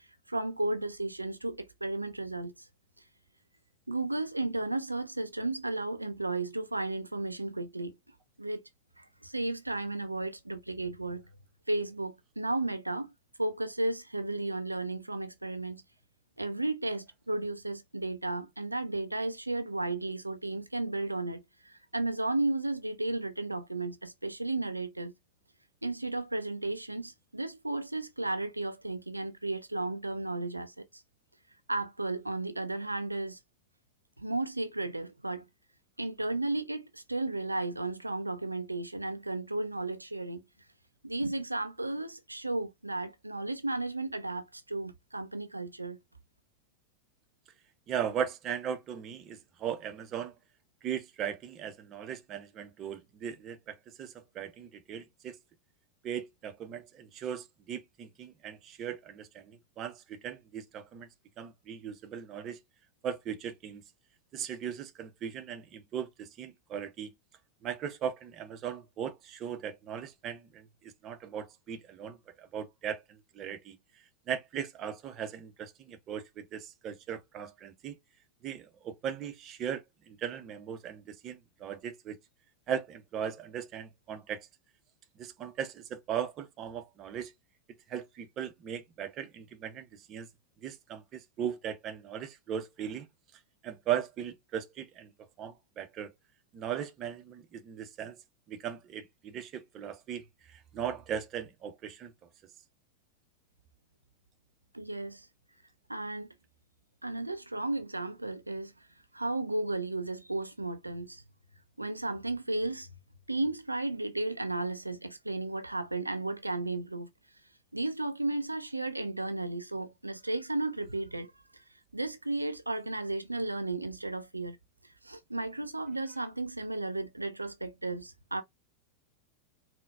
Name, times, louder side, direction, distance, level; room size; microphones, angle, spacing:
voice 1, 0.3-2.7 3.9-8.0 8.4-8.6 9.0-11.3 11.7-13.1 13.4-15.8 16.4-25.1 25.8-31.0 31.7-33.4 34.2-35.4 36.0-40.4 41.0-46.0 104.7-105.3 105.9-106.3 107.0-108.7 109.1-111.2 111.8-112.9 113.3-117.1 117.7-124.6 124.8-128.4, right 2 dB, 85° right, 0.3 m, -34 dB
voice 2, 47.9-50.3 50.8-55.4 56.0-61.1 61.4-62.6 63.0-63.8 64.3-67.1 67.6-73.8 74.3-78.0 78.4-82.2 82.7-84.5 85.2-87.3 87.9-90.3 90.6-93.1 93.6-95.1 95.4-96.1 96.5-98.2 98.5-102.1, right 8 dB, 30° right, 0.6 m, -38 dB
3.9 x 2.1 x 2.2 m
figure-of-eight pair, 90°, 0 cm